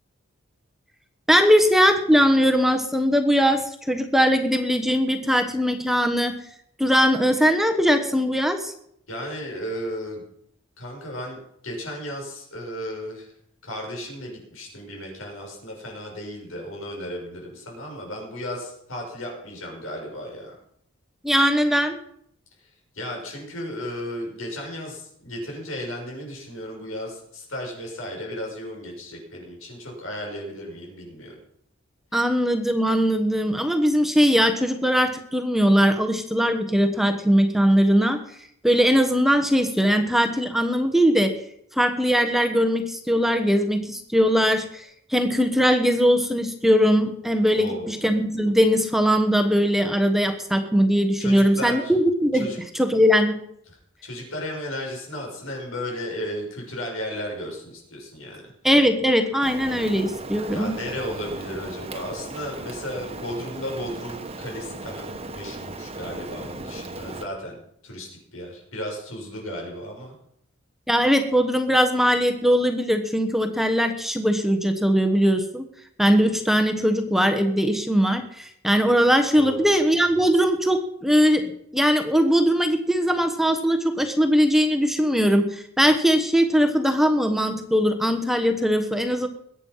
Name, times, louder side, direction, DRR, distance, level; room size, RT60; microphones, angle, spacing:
voice 1, 1.3-6.4 6.8-8.7 21.2-22.0 32.1-38.2 38.6-41.4 41.8-44.8 45.1-52.5 52.7-53.4 58.6-60.8 70.9-75.7 76.0-89.3, equal, ahead, 6 dB, 1.2 m, -20 dB
voice 2, 9.1-10.2 10.8-11.4 11.6-13.3 13.6-20.5 22.6-22.7 22.9-31.3 47.5-48.0 51.2-51.9 52.3-52.6 54.0-58.4 60.5-67.6 67.8-70.1 79.4-79.7, equal, 85° left, 0 dB, 6.7 m, -34 dB
Rain, 59.4-67.3, right 2 dB, 30° right, 1.3 m, -37 dB
22.0 x 9.1 x 5.6 m, 0.71 s
head